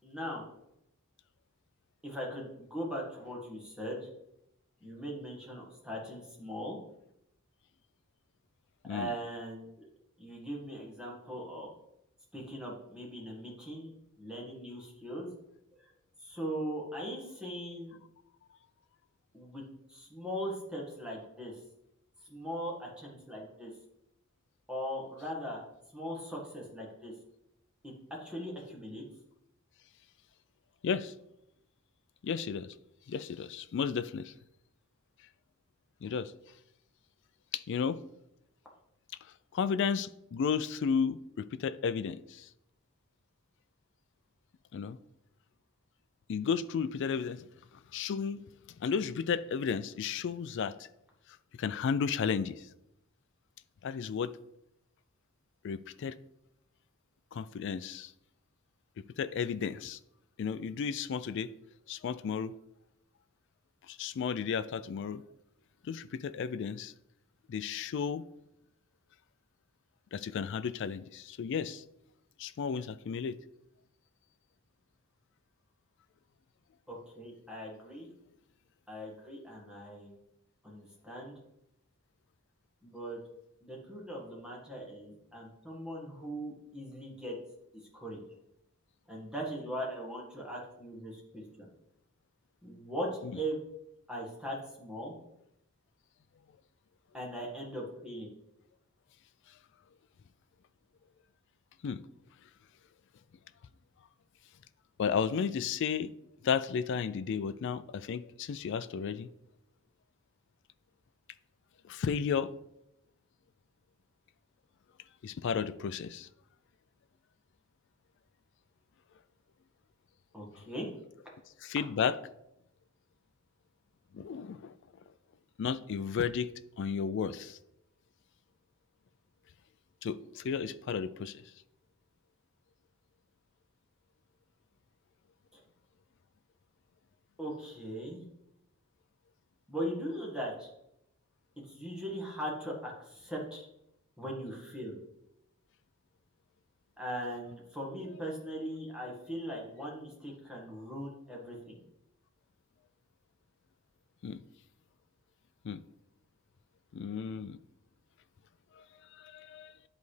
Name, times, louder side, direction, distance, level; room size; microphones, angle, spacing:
voice 1, 0.0-0.4 2.0-4.1 4.8-6.8 8.9-9.9 10.2-11.7 12.3-15.3 15.7-15.9 16.2-18.0 19.3-19.6 19.9-21.6 22.3-23.7 24.7-25.6 25.9-27.1 27.8-27.9 28.2-29.0 76.9-78.1 78.9-80.2 80.6-81.4 82.8-83.2 83.6-87.3 87.7-88.2 89.1-91.7 92.6-93.6 94.1-95.2 97.1-98.3 120.3-120.9 135.5-135.6 137.4-138.2 139.7-140.7 141.6-143.7 144.2-145.0 147.0-151.8, equal, 5° right, 1.6 m, -40 dB
voice 2, 30.8-31.1 32.2-32.7 33.1-34.3 36.0-36.3 37.5-38.0 39.5-42.5 44.7-45.0 46.3-47.5 47.9-48.4 48.8-50.8 51.6-52.7 53.8-54.3 55.6-56.2 57.3-58.1 59.2-60.0 60.4-61.5 61.9-62.5 63.9-65.2 65.8-66.9 67.5-68.2 70.1-71.8 72.4-73.4 101.8-102.0 105.0-106.1 106.4-109.3 111.8-112.5 115.2-116.3 121.6-122.2 124.1-124.7 125.6-126.5 126.8-127.6 130.0-131.4 154.2-154.4 155.6-155.8 156.9-157.6 158.7-158.9 159.1-159.7, left 6 dB, 60° left, 0.3 m, -33 dB
10.5 x 4.1 x 3.2 m
head